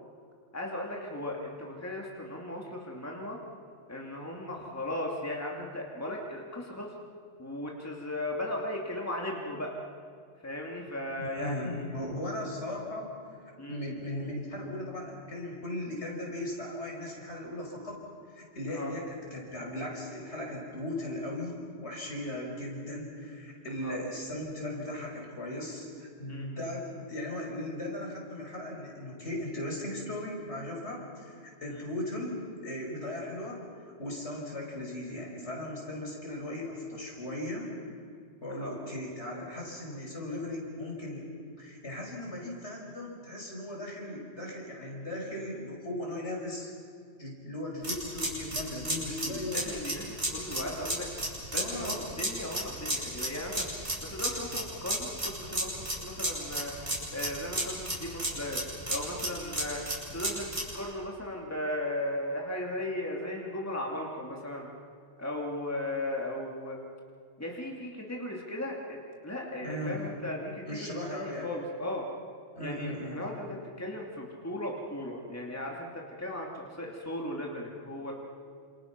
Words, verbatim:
عايز اقول لك، هو انت متخيل يا اسطى ان هم وصلوا في المانوا ان هم خلاص، يعني عارف انت بقول لك القصه خلصت، وتشز بدأوا بقى يتكلموا عن ابنه بقى، فاهمني؟ فيعني هو هو انا الصراحه من امم من من الحلقه الاولى طبعا انا بتكلم كل الكلام ده بيسمع اي الناس في الحلقه الاولى فقط، اللي هي اللي هي اه كانت كانت يعني بالعكس الحلقه كانت بروتال قوي وحشيه جدا. ال- اه الساوند تراك بتاعها كان كويس. امم ده يعني هو ده اللي انا خدته من الحلقه، ان انه كي انترستنج ستوري هشوفها، امم بروتال، بطريقه حلوه، والساوند تراك لذيذ يعني. فانا مستني بس كده اللي هو ايه افضل شويه واقول له اه اوكي تعالى. انا حاسس ان سولو ليفلنج ممكن، يعني حاسس انه لما يجيب فاندوم تحس ان هو داخل داخل يعني داخل بقوه ان هو ينافس جو- اللي هو جوجيتسو كيمباندي اظن بشويه. داخل بينافس. بص هو عايز اقول لك، بس هو اه الدنيا هم الدنيا كده يعني مثلا. بس تقدر مثلا تقارن بص مثلا مثلا آه، زي مثلا ديمون سلاير، او مثلا آه، تقدر تقارنه مثلا بحاجه زي زي نجوم العمالقه مثلا، او آه، او يعني في في كاتيجوريز كده. لا يعني فاهم امم انت، دي مش كاتيجوريز شبهها تانية قوي يعني. خالص. اه يعني لو انت امم انت بتتكلم في بطولة بطولة، يعني عارف انت بتتكلم عن شخصية سولو ليفلنج، هو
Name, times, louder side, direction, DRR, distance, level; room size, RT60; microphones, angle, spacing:
voice 1, 0.5-3.4 3.9-6.9 7.4-9.8 10.4-11.9 13.6-13.8 18.7-18.9 23.8-24.0 26.3-26.5 31.7-31.8 38.5-38.8 48.4-48.9 49.2-51.1 51.5-53.7 54.0-56.7 57.1-58.6 58.9-59.8 60.1-60.5 60.7-64.7 65.2-66.8 67.4-72.1 72.6-78.1, left 1 dB, 15° left, -1 dB, 2.7 m, -37 dB
voice 2, 11.2-13.1 13.7-18.0 18.3-37.7 38.4-41.2 41.6-46.7 47.2-49.7 50.2-50.6 51.5-52.0 69.6-70.0 70.6-71.5 72.5-73.2, left 1 dB, 70° left, -1 dB, 5.9 m, -37 dB
sound 1, 47.8-60.7, right 1 dB, 75° right, 7.0 m, -33 dB
29.5 x 27.5 x 6.1 m, 2.2 s
omnidirectional pair, 1.2 m